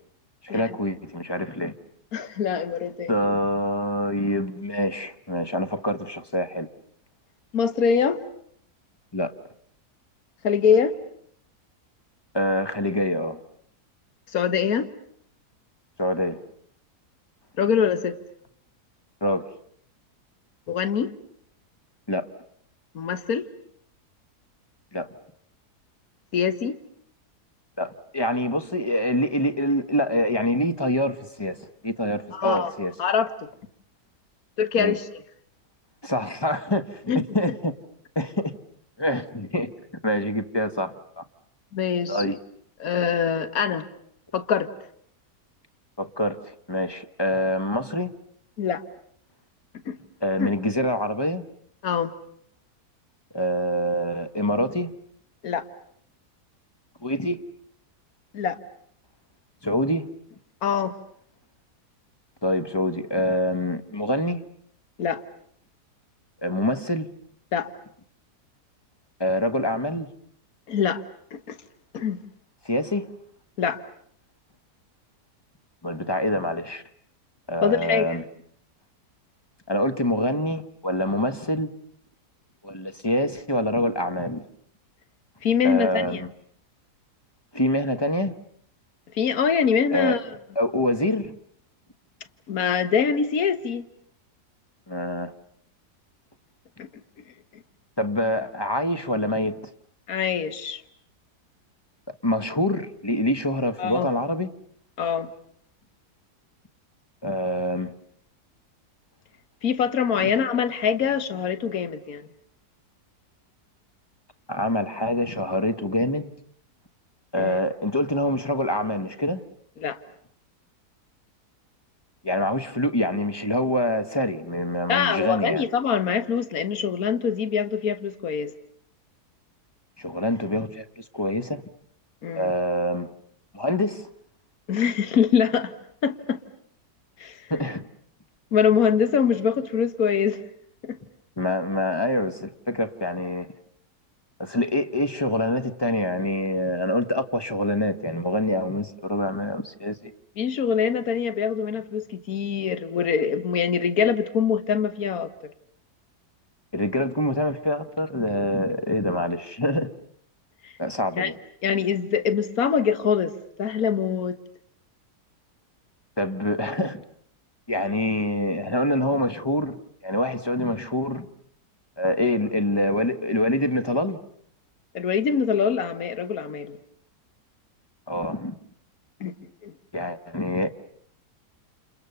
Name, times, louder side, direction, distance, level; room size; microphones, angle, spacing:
voice 1, 0.4-1.7 3.1-6.7 9.1-9.3 12.3-13.4 16.0-16.4 19.2-19.5 22.1-22.3 24.9-25.1 27.8-31.6 31.8-32.9 34.7-35.0 36.0-37.7 38.1-38.5 39.0-39.7 40.0-41.2 42.1-42.3 46.0-46.4 46.7-48.1 50.2-51.5 53.3-54.9 57.0-57.4 59.6-60.1 62.4-64.4 66.4-67.1 69.2-70.1 72.6-73.1 75.8-76.8 77.5-78.2 79.7-81.7 82.6-84.4 85.6-86.3 87.5-88.4 89.9-90.2 90.5-91.4 94.9-95.3 98.0-99.7 102.1-104.5 107.2-107.9 110.2-110.3 114.5-116.3 117.3-119.4 122.2-125.6 130.0-131.6 132.3-133.1 133.5-134.0 137.5-137.8 141.4-143.5 144.4-150.1 156.7-159.9 160.8-161.3 166.2-167.0 167.7-169.8 170.0-171.3 172.0-174.2 178.1-178.6 179.9-180.7, left 1 dB, 15° left, 1.0 m, -25 dB
voice 2, 2.1-3.1 7.5-8.2 10.4-11.0 14.3-14.9 17.6-18.1 20.7-21.1 23.0-23.5 26.3-26.8 32.3-32.7 33.0-33.5 34.6-35.2 37.1-37.2 41.7-42.4 42.8-43.8 44.3-44.7 48.6-48.8 49.9-50.0 50.4-50.5 51.8-52.1 55.4-55.6 58.3-58.6 60.6-60.9 65.0-65.2 67.5-67.7 70.7-71.0 71.3-71.6 71.9-72.2 73.6-73.8 77.6-78.2 85.4-86.2 89.1-90.2 92.5-93.9 96.8-96.9 100.1-100.8 103.8-104.1 105.0-105.3 109.6-112.3 117.4-117.6 119.8-120.0 124.9-128.5 132.2-132.5 134.7-135.7 136.0-136.4 137.2-137.4 138.5-140.4 140.8-141.0 150.4-155.3 160.6-160.7 161.2-161.3 161.6-163.3 163.6-164.4 174.9-176.8 179.2-179.3 179.6-179.7, left 7 dB, 60° left, 1.8 m, -24 dB
29.5 x 29.5 x 6.9 m
omnidirectional pair, 1.8 m